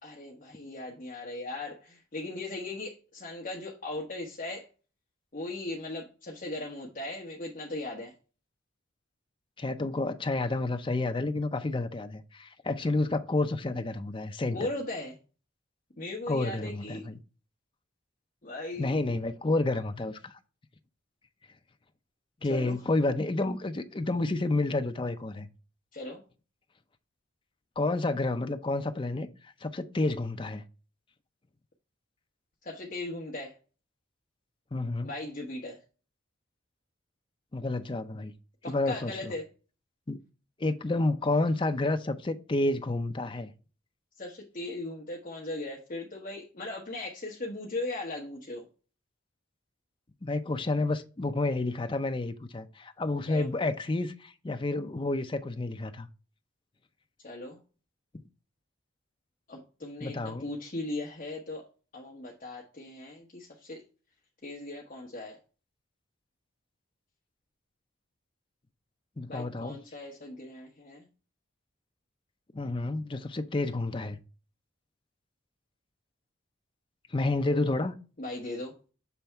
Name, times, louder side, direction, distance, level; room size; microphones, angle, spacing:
voice 1, 0.0-4.7 5.3-8.1 14.5-15.2 16.0-17.1 18.4-19.0 22.5-22.7 25.9-26.2 32.6-33.5 35.0-35.8 38.6-39.4 44.2-48.7 53.3-53.5 57.2-57.6 59.5-61.7 61.9-63.8 64.4-65.4 69.3-71.1 78.2-78.7, left 2 dB, 40° left, 1.0 m, -38 dB
voice 2, 9.6-14.7 16.3-17.2 18.8-20.4 22.4-25.5 27.8-30.6 34.7-35.1 37.5-38.3 38.7-39.3 40.1-40.2 40.6-43.5 50.2-56.1 60.0-60.5 69.2-69.8 72.5-74.2 77.1-77.9, left 2 dB, 25° left, 0.5 m, -30 dB
7.0 x 3.4 x 4.5 m
head